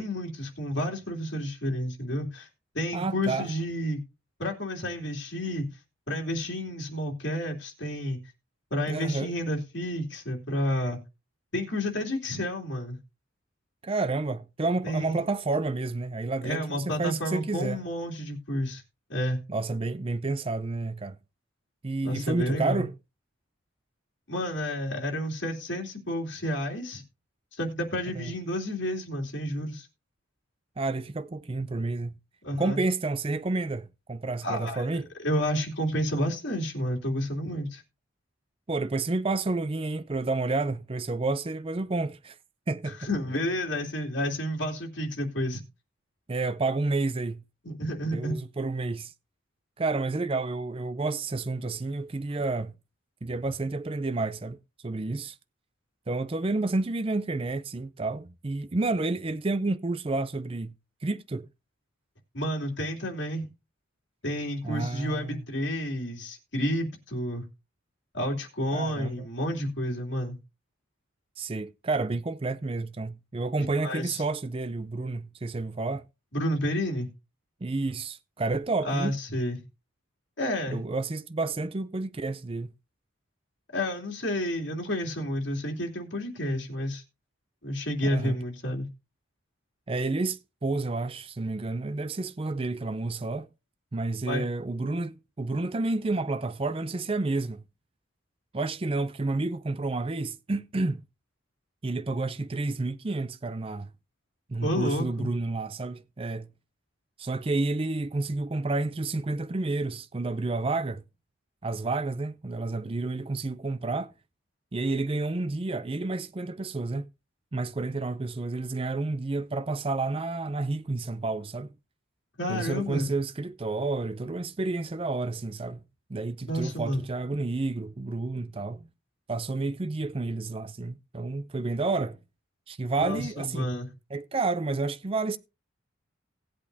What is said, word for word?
Tem muitos, com vários professores diferentes, entendeu? Tem Ah, curso tá. de para começar a investir, para investir em small caps, tem para investir em Aham. renda fixa, para tem curso até de Excel, mano. Caramba. Então é uma, é uma Tem plataforma mesmo, né? Aí lá é dentro uma você faz o que você plataforma com um quiser. monte de curso. É, Nossa, bem, bem pensado, né, cara? E, e nossa, é foi bem muito legal. caro? Mano, é, eram setecentos e poucos reais, só que dá pra dividir em doze vezes, mano, sem juros. Ah, ele fica pouquinho por mês, né? Aham. Compensa, então. Você recomenda comprar essa Ah, plataforma aí? eu acho que compensa bastante, mano. Eu tô gostando muito. Pô, depois você me passa o login aí pra eu dar uma olhada, pra ver se eu gosto e depois eu compro. Beleza, aí você, aí você me passa o Pix depois. É, eu pago um mês aí. Eu uso por um mês. Cara, mas é legal. Eu, eu gosto desse assunto assim. Eu queria, queria bastante aprender mais, sabe? Sobre isso. Então eu tô vendo bastante vídeo na internet, sim, tal. E, e, mano, ele, ele tem algum curso lá sobre cripto? Mano, tem também. Tem curso de Ah, web três, cripto, altcoin, um caramba. monte de coisa, mano. Sei. Cara, bem completo mesmo, então. Eu acompanho aquele Demais. sócio dele, o Bruno. Não sei se você ouviu falar. Bruno Perini? Isso. O cara é top, Ah, viu? sei. Eu, É, eu assisto bastante o podcast dele. é, eu não sei, eu não conheço muito. Eu sei que ele tem um podcast, mas não cheguei a ver Aham. muito, sabe? É ele e a esposa, eu acho, se não me engano. Deve ser a esposa dele, aquela moça lá. Mas Mas, é, o Bruno, o Bruno também tem uma plataforma, eu não sei se é a mesma. Eu acho que não, porque meu amigo comprou uma vez e ele pagou acho que três mil e quinhentos cara, na, ô num curso do louco. Bruno lá, sabe? É, só que aí ele conseguiu comprar entre os cinquenta primeiros, quando abriu a vaga, as vagas, né? Quando elas abriram, ele conseguiu comprar. E aí ele ganhou um dia, ele mais cinquenta pessoas, né? Mais quarenta e nove pessoas, eles ganharam um dia para passar lá na, na Rico, em São Paulo, sabe? Então eles foram Caramba. conhecer o escritório, toda uma experiência da hora, assim, sabe? Daí, tipo, tirou Nossa, foto do mano. Thiago Nigro, o Bruno e tal. Passou meio que o dia com eles lá, assim. Então foi bem da hora. Acho que vale, Nossa, assim, mano. é caro, mas eu acho que vale.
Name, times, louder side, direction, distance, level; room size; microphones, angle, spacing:
voice 1, 0.0-2.5 2.7-4.0 4.4-5.7 6.1-8.2 8.7-11.0 11.5-13.0 14.8-15.2 16.4-18.8 19.1-19.4 22.0-22.8 24.3-27.0 27.5-29.9 32.4-32.8 34.4-34.9 35.2-37.8 43.0-45.6 47.6-48.4 62.3-63.5 64.2-67.4 68.1-70.4 73.8-74.2 76.3-77.1 78.8-79.6 80.4-80.8 83.7-87.0 87.6-88.9 94.3-94.4 104.6-105.3 122.4-123.1 126.5-127.0 133.0-133.9, equal, 60° left, 3.0 m, -30 dB
voice 2, 2.9-3.5 8.9-9.3 13.8-17.8 19.5-21.2 21.8-22.9 28.2-28.3 30.8-32.2 32.6-35.1 38.7-42.4 42.7-43.0 46.3-47.4 48.1-49.1 49.8-52.7 53.2-54.6 54.8-55.4 56.1-60.7 61.0-61.5 64.6-65.4 68.7-69.3 71.4-76.0 77.6-79.1 80.7-82.7 88.0-88.4 89.9-93.5 93.9-97.6 98.5-101.0 101.8-103.9 104.5-106.5 107.2-111.0 111.6-114.1 114.7-117.1 117.5-121.7 122.5-125.8 126.1-128.8 129.3-132.2 132.7-133.7 134.1-135.4, right 3 dB, 25° right, 0.5 m, -30 dB
18.0 x 8.3 x 2.7 m
head